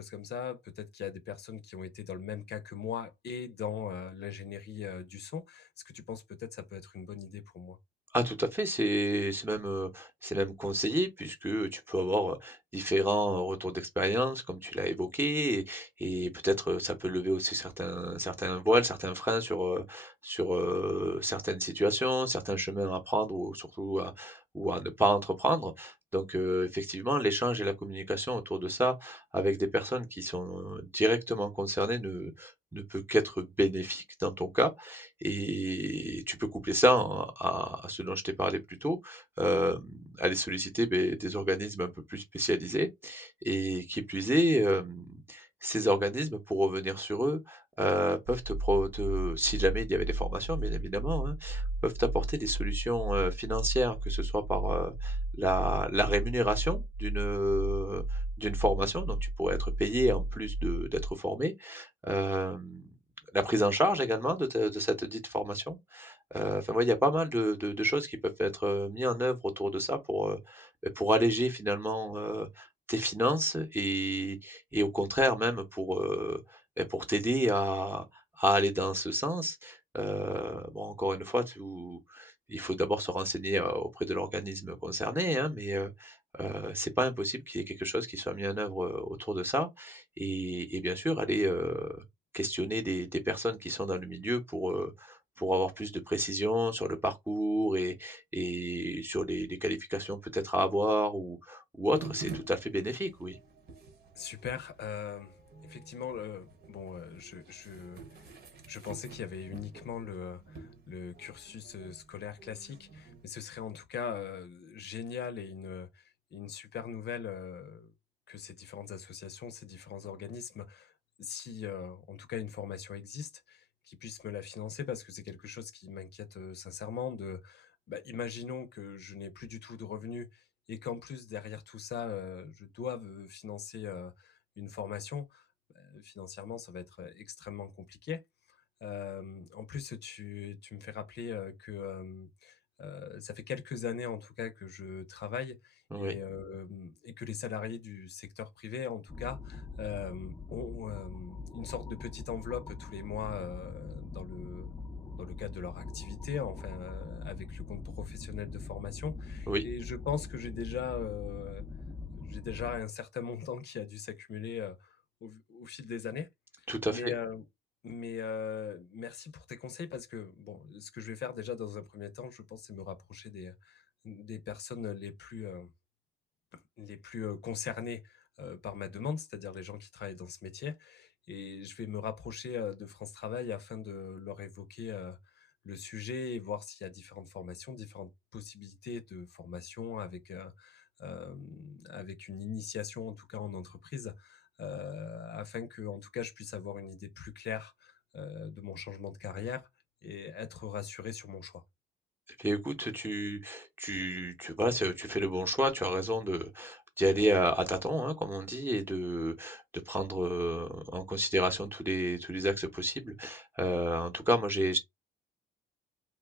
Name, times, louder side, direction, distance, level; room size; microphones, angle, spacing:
voice 1, 0.0-7.8 104.2-105.4 105.6-108.3 108.7-116.0 116.3-117.9 118.3-120.9 121.2-135.5 135.7-138.2 138.5-154.7 155.2-161.6 162.1-166.3 166.6-167.4 167.8-175.7 176.5-199.7 200.0-201.6, left 7 dB, 60° left, 0.6 m, -40 dB
voice 2, 8.1-62.9 63.3-70.7 71.0-78.0 78.4-92.0 92.3-103.4 145.9-146.1 159.5-159.6 166.7-167.1 202.4-214.8, equal, 10° right, 0.8 m, -30 dB
sound 1, 48.3-61.1, right 2 dB, 70° right, 0.5 m, -34 dB
sound 2, 101.9-113.3, right 4 dB, 55° right, 1.0 m, -48 dB
sound 3, 149.1-162.8, left 4 dB, 15° left, 0.4 m, -43 dB
3.0 x 2.2 x 3.4 m
cardioid pair, 90°, 20 cm